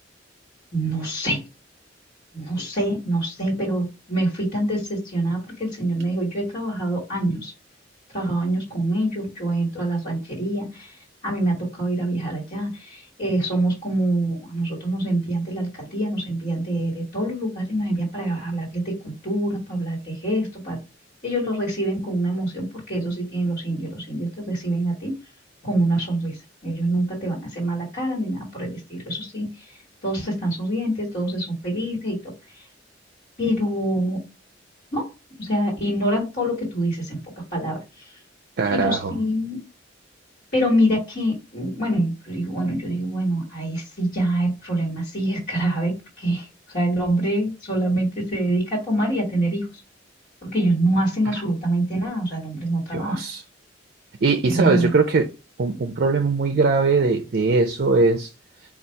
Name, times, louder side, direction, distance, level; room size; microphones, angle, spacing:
voice 1, 0.7-1.5 2.3-7.5 8.1-10.9 11.2-20.8 21.2-25.1 25.6-29.7 30.0-32.2 32.5-32.6 33.4-34.2 34.9-35.1 35.4-38.1 38.7-39.6 40.5-49.7 50.4-53.2 54.4-54.9, right 1 dB, 50° left, 1.5 m, -25 dB
voice 2, 38.6-39.1 52.9-53.4 54.2-55.3 55.6-58.3, right 3 dB, 55° right, 0.5 m, -20 dB
4.0 x 2.4 x 4.5 m
head